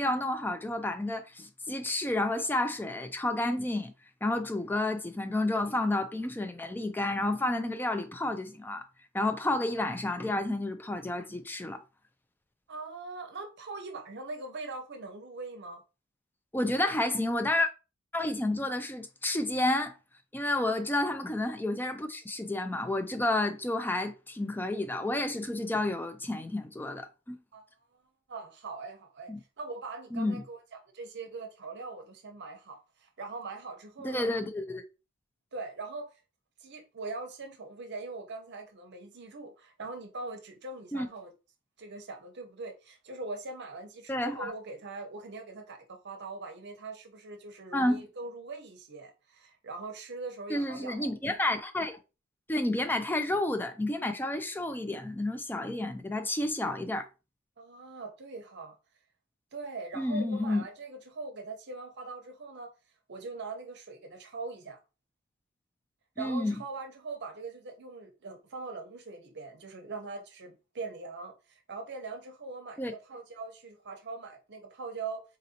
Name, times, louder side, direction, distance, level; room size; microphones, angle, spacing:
voice 1, 0.0-3.9 4.2-8.8 9.1-11.8 16.5-17.7 18.1-19.9 20.3-27.4 29.3-29.4 30.1-30.4 34.0-34.8 40.9-41.1 44.1-44.5 47.7-48.0 50.5-52.0 52.5-57.1 60.0-60.6 66.2-66.5 72.8-72.9, left 1 dB, 10° left, 0.4 m, -30 dB
voice 2, 12.7-15.8 21.0-21.1 27.5-27.6 27.9-28.0 28.3-34.3 35.5-36.2 36.6-41.3 41.8-51.1 57.6-58.8 59.5-62.7 63.1-64.8 66.2-75.2, right 3 dB, 55° right, 0.7 m, -42 dB
4.1 x 2.7 x 2.7 m
head